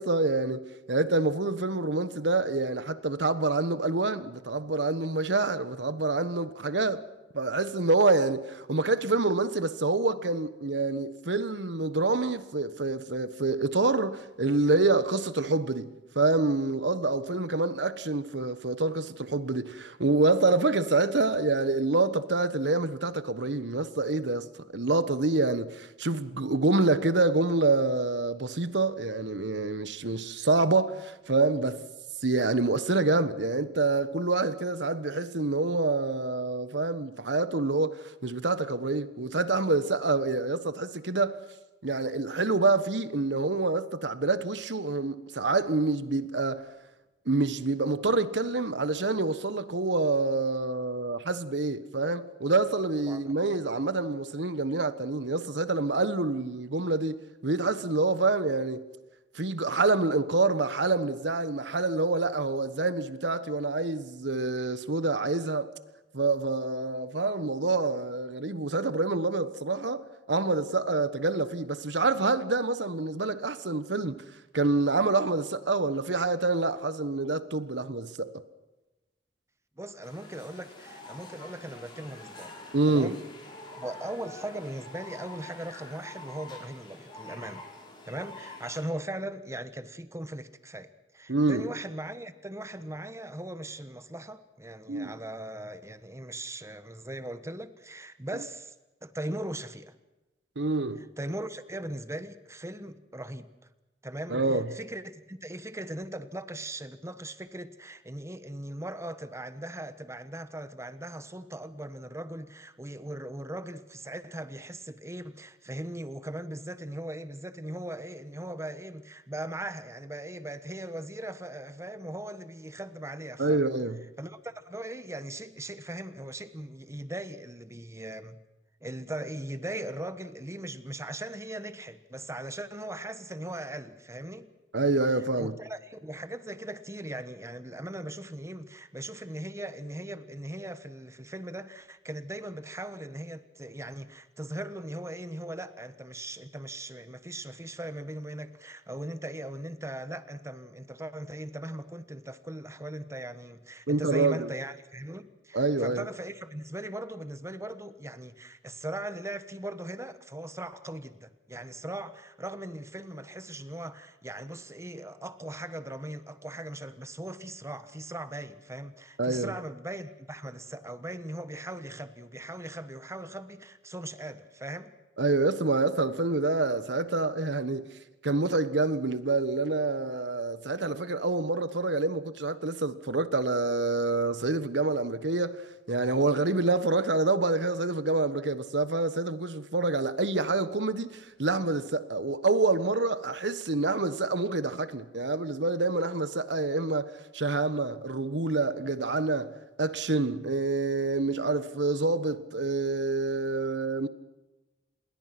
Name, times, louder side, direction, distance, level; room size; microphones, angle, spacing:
voice 1, 0.0-7.0 7.3-15.9 16.1-24.5 24.7-31.8 32.2-41.4 41.8-46.7 47.2-57.2 57.4-58.8 59.3-65.7 66.1-74.2 74.5-78.4 82.7-83.2 91.3-91.7 94.9-95.1 100.6-101.0 104.3-104.7 123.4-124.0 134.7-135.5 153.9-154.5 155.5-156.0 169.2-169.5 175.2-177.9 178.2-204.1, right 3 dB, 85° right, 1.3 m, -27 dB
voice 2, 79.8-82.6 82.9-83.2 83.7-87.6 88.0-98.7 99.0-99.9 101.0-103.5 104.0-123.6 124.2-128.4 128.8-134.5 135.3-174.9, right 1 dB, 15° right, 1.3 m, -39 dB
sound 1, 80.0-88.8, left 2 dB, 25° left, 6.2 m, -46 dB
27.0 x 21.5 x 6.1 m
head